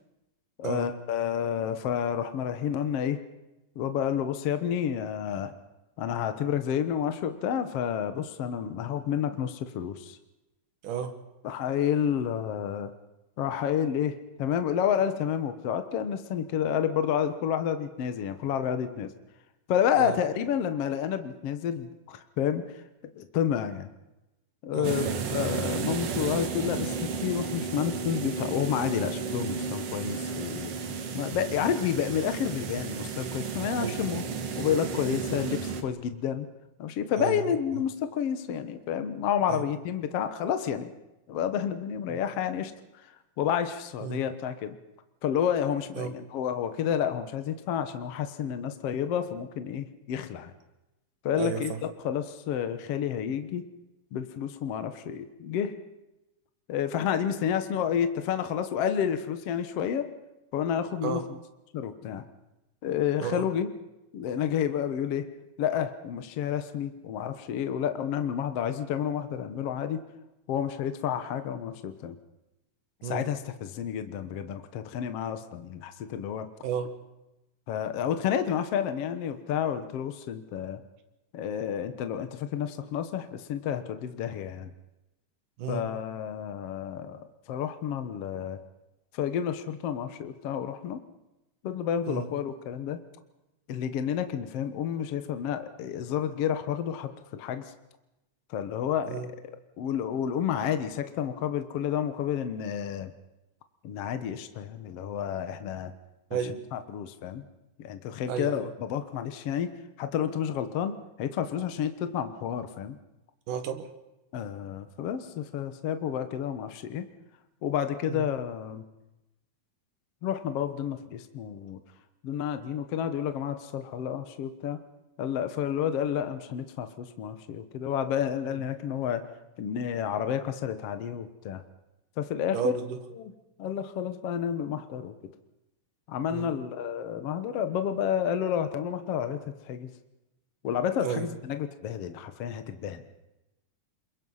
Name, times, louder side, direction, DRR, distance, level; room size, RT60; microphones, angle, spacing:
voice 1, 0.6-3.2 3.8-5.5 6.0-10.2 11.4-12.9 13.4-19.1 19.7-22.8 23.2-23.9 24.6-30.7 31.1-34.2 34.6-36.5 36.8-40.9 41.3-42.7 43.0-43.1 43.4-44.8 45.2-50.5 51.2-51.7 52.0-53.6 54.1-55.7 56.7-60.1 60.5-61.2 61.7-62.3 62.8-63.7 64.1-65.3 65.6-70.0 70.5-72.2 73.0-76.5 77.7-80.8 81.3-84.7 85.7-88.6 89.1-91.0 91.6-93.0 93.7-97.6 98.5-99.4 99.8-103.1 103.8-105.9 106.5-107.4 107.8-109.7 110.0-110.9 111.2-113.0 114.3-117.0 117.6-118.8 120.2-121.8 122.2-124.8 125.2-129.3 129.6-131.6 132.2-132.7 133.2-133.3 133.6-135.1 136.1-139.9 140.6-143.0, left 9 dB, 60° left, 9 dB, 1.9 m, -30 dB
voice 2, 10.8-11.1 20.0-20.2 24.7-25.2 33.7-34.0 37.2-37.4 39.5-39.7 42.1-42.2 44.0-44.2 45.9-46.1 51.4-51.8 61.0-61.3 63.2-63.5 73.0-73.3 76.6-76.9 85.6-85.9 92.0-92.3 99.1-99.3 106.3-106.6 108.3-108.7 113.5-113.9 118.1-118.3 128.5-128.6 132.5-133.0 136.3-136.5 141.0-141.3, right 7 dB, 85° right, 7 dB, 3.3 m, -32 dB
sound 1, 24.8-35.8, right 5 dB, 55° right, 2.4 m, -33 dB
27.5 x 22.5 x 5.6 m, 0.97 s
omnidirectional pair, 3.6 m